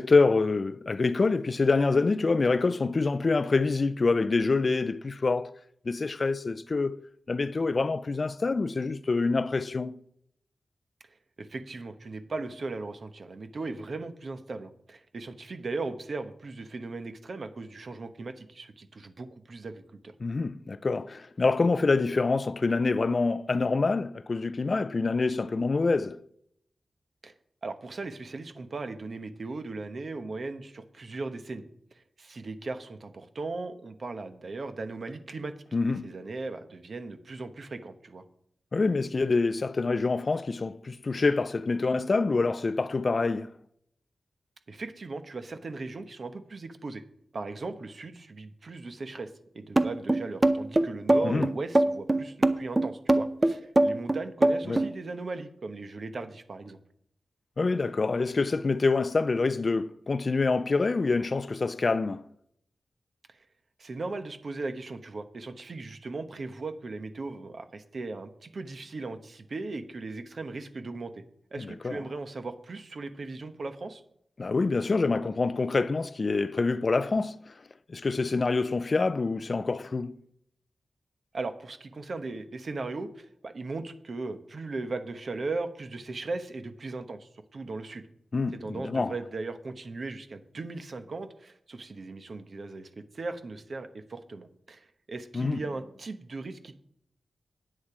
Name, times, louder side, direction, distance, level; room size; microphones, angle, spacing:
voice 1, 0.0-5.6 5.9-10.0 20.2-26.2 35.7-36.1 38.7-43.5 51.2-51.5 54.7-54.8 57.6-62.2 71.6-72.0 74.4-77.4 77.9-80.2 88.3-89.1 95.3-95.6, left 3 dB, 50° left, 0.4 m, -26 dB
voice 2, 11.4-20.1 27.2-27.3 27.6-31.6 32.2-35.5 36.0-38.2 44.7-47.0 47.3-56.8 63.8-71.1 71.5-74.0 81.3-88.0 88.5-96.8, right 3 dB, 60° right, 1.0 m, -38 dB
sound 1, 49.8-54.9, right 2 dB, 25° right, 0.7 m, -22 dB
9.5 x 8.8 x 4.8 m
cardioid pair, 65°, 0 cm